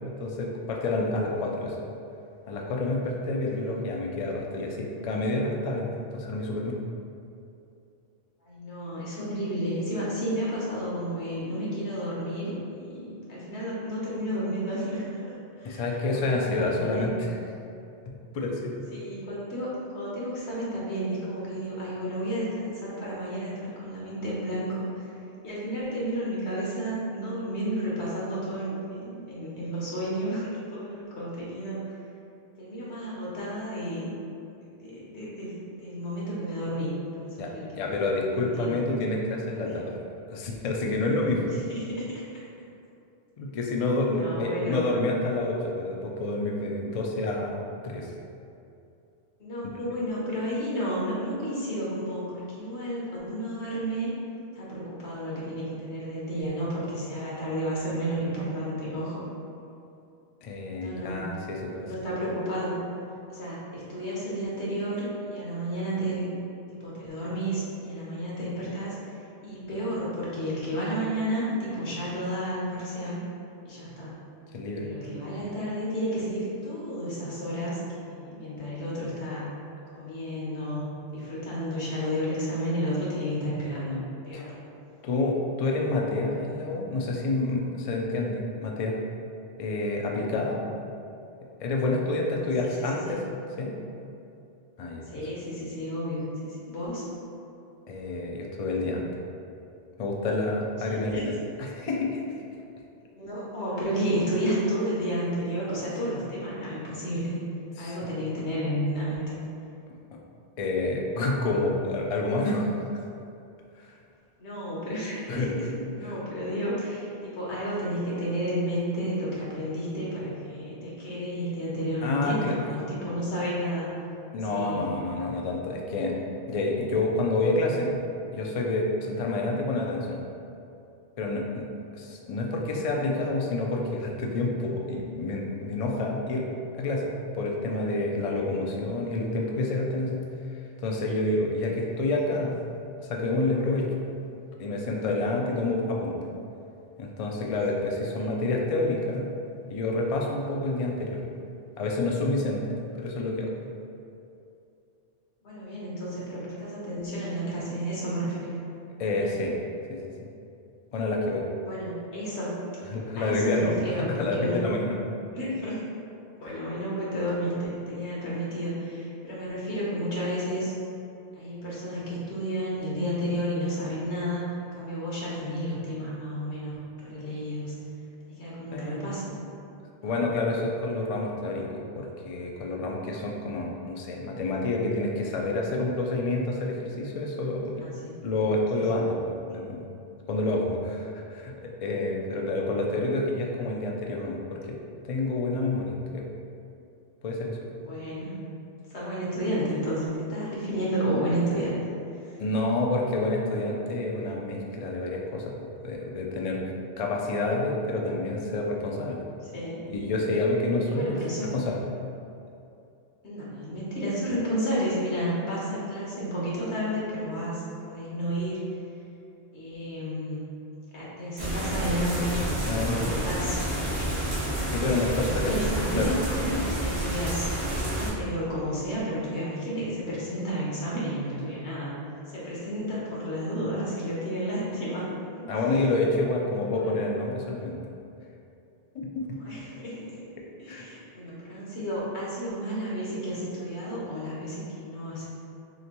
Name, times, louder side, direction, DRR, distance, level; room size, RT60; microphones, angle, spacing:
voice 1, 0.2-1.8 2.5-6.8 15.6-17.3 18.3-18.8 37.4-39.9 40.3-41.4 43.4-48.1 60.4-61.9 74.5-74.9 84.3-84.5 85.0-89.0 89.6-90.6 91.6-93.2 93.6-93.7 94.8-95.0 97.9-99.1 100.0-101.2 101.6-102.3 107.8-108.1 110.6-112.7 113.8-113.9 115.3-115.5 122.0-122.5 122.9-123.1 124.3-126.1 126.5-128.0 128.3-130.2 131.2-131.6 131.9-136.5 136.8-140.2 140.8-142.6 143.0-143.9 144.6-146.1 147.0-149.3 149.7-151.2 151.8-153.5 159.0-159.5 159.9-160.0 160.9-161.4 162.9-163.7 164.2-165.0 178.7-179.1 180.0-187.8 188.2-189.8 190.3-194.4 194.7-194.8 195.1-196.3 197.2-197.6 202.4-205.5 205.8-206.6 207.0-209.2 209.9-211.2 211.5-211.8 222.7-223.1 224.7-225.5 225.9-226.1 235.5-237.8 238.9-239.4 240.7-240.8, left 2 dB, 55° left, -1 dB, 0.4 m, -28 dB
voice 2, 8.4-16.0 16.3-17.1 18.9-25.1 25.4-31.9 32.6-34.1 34.8-37.8 38.3-38.8 41.7-42.2 44.1-44.9 49.4-54.1 54.5-59.3 60.8-61.3 61.8-62.8 63.3-66.3 66.8-69.0 69.4-73.2 73.6-74.2 74.8-79.5 79.9-84.0 84.2-84.6 91.2-91.3 92.4-93.2 95.0-97.0 100.9-101.3 103.1-107.4 107.8-109.4 114.4-115.4 115.9-124.0 124.5-124.9 148.2-148.3 155.4-158.6 159.0-159.4 161.6-162.5 163.2-164.6 165.3-165.8 166.4-170.7 171.3-177.8 178.3-179.3 180.0-180.2 187.8-188.2 188.7-189.0 197.8-198.5 198.9-201.8 202.2-202.3 209.5-209.8 210.9-211.5 213.2-218.6 219.5-220.4 220.9-222.4 222.9-223.6 224.8-227.5 227.8-231.9 232.3-235.6 236.7-236.9 239.4-240.2 240.6-245.3, equal, 75° left, -6 dB, 1.4 m, -31 dB
sound 1, 221.4-228.1, right 1 dB, 70° right, 1.9 m, -29 dB
6.3 x 2.2 x 2.9 m, 2.7 s
omnidirectional pair, 1.1 m